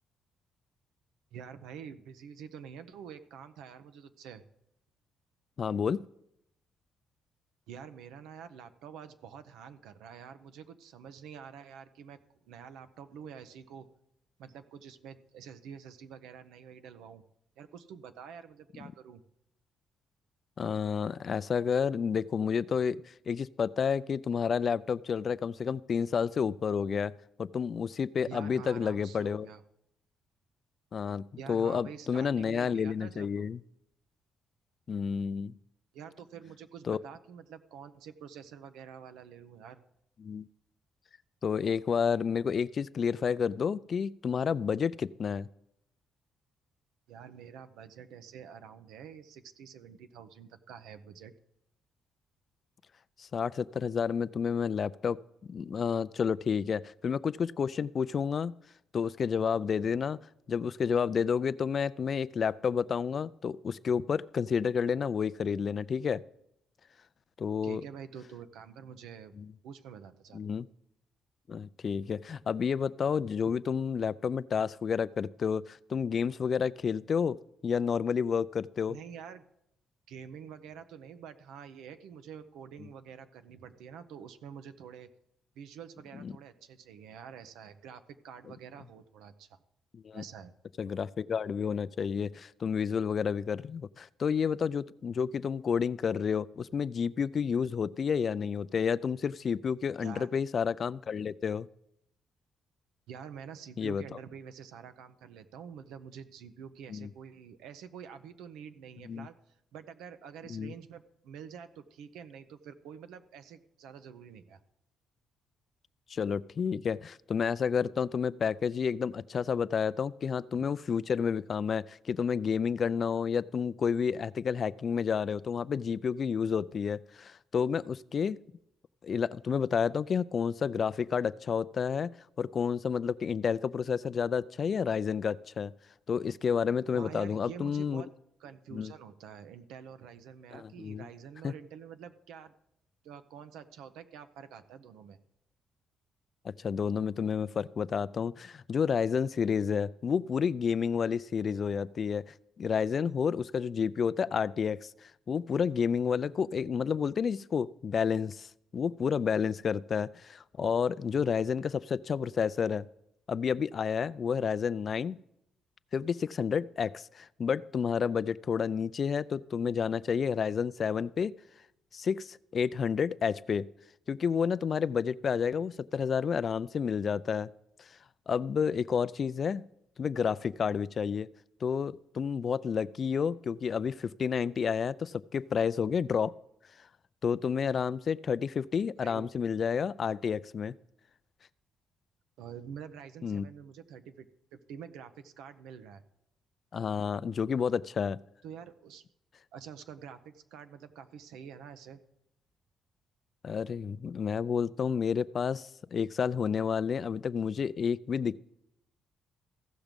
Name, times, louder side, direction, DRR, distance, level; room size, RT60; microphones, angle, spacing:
voice 1, 1.3-4.4 7.7-12.2 12.5-13.9 14.4-17.2 17.6-19.2 28.3-29.6 31.4-33.4 35.9-39.8 47.1-51.3 67.6-69.3 69.6-70.5 78.9-79.4 80.1-85.1 85.6-89.6 90.1-90.5 100.0-100.4 103.1-109.3 109.7-114.6 136.9-138.1 138.4-142.5 143.0-145.2 188.8-189.3 192.4-196.0 198.4-199.0 199.5-202.0, right 7 dB, 90° right, 11 dB, 0.7 m, -47 dB
voice 2, 5.6-6.0 20.6-27.1 27.4-29.5 30.9-31.2 31.5-33.6 34.9-35.5 36.9-37.0 40.2-40.5 41.4-45.5 53.2-55.2 55.5-58.5 58.9-60.2 60.5-66.2 67.4-67.8 69.4-69.5 70.3-70.7 71.5-79.0 86.2-86.3 89.9-90.2 90.8-101.7 103.8-104.0 106.9-107.1 109.1-109.3 110.5-110.7 116.1-128.4 129.0-132.1 132.4-135.7 136.1-138.0 138.7-138.9 140.5-141.1 141.4-141.5 146.4-162.9 163.3-165.2 165.9-171.3 171.9-173.7 174.1-177.5 178.3-179.6 180.0-181.3 181.6-186.3 187.2-190.7 193.2-193.4 196.7-198.2 203.4-208.4, left 6 dB, 50° left, 19 dB, 0.3 m, -30 dB
15.0 x 6.1 x 5.2 m, 0.79 s
cardioid pair, 90°, 0 cm